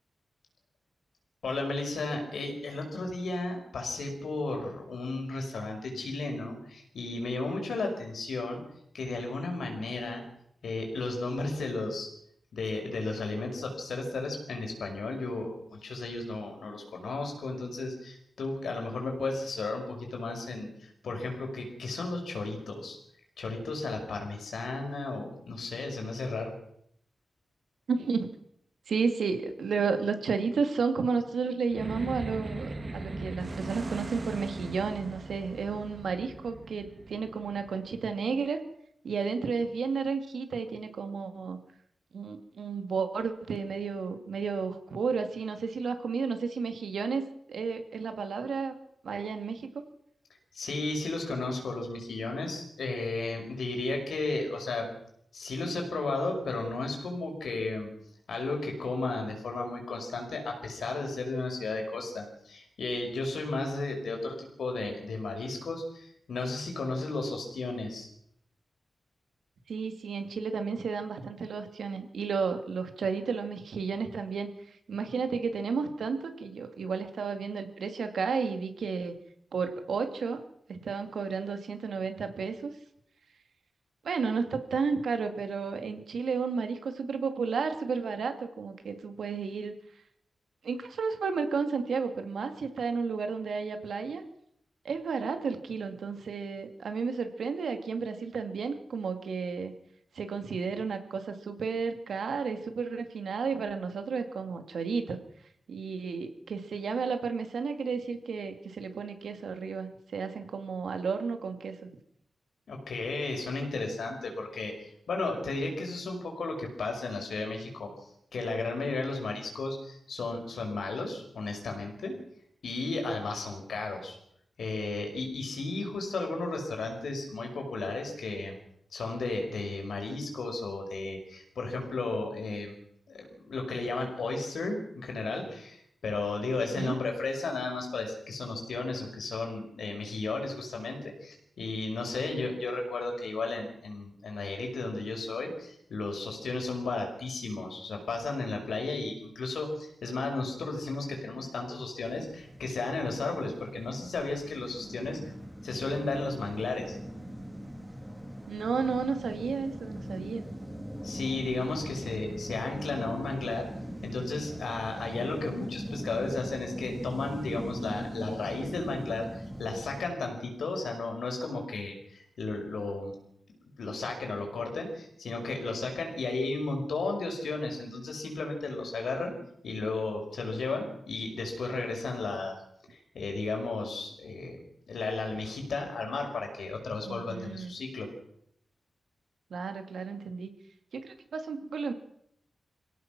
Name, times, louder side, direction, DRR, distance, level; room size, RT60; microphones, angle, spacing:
voice 1, 1.4-8.6 8.9-10.2 10.6-12.1 12.5-23.0 23.4-26.5 50.5-54.9 55.3-57.9 58.3-64.3 64.6-68.1 112.7-117.9 118.3-122.2 122.6-124.2 124.6-128.6 128.9-132.8 133.1-155.3 155.6-157.0 161.0-163.7 164.0-173.1 173.8-179.3 179.6-182.6 182.9-184.6 184.9-188.1, left 3 dB, 90° left, 2 dB, 5.9 m, -34 dB
voice 2, 27.9-28.3 28.9-38.6 39.0-41.6 42.1-48.8 49.0-49.8 69.7-79.1 79.5-80.4 80.7-82.7 84.0-89.7 90.6-94.2 94.8-99.7 100.1-105.2 105.7-111.9 136.7-137.0 158.5-160.4 187.0-187.7 189.5-190.5 190.9-191.9, right 5 dB, 85° right, 7 dB, 2.4 m, -32 dB
sound 1, 31.7-38.3, right 2 dB, 40° right, 2.7 m, -39 dB
sound 2, 152.0-170.1, equal, 5° right, 2.4 m, -41 dB
25.5 x 17.0 x 6.1 m, 0.72 s
wide cardioid pair, 110°, 0 cm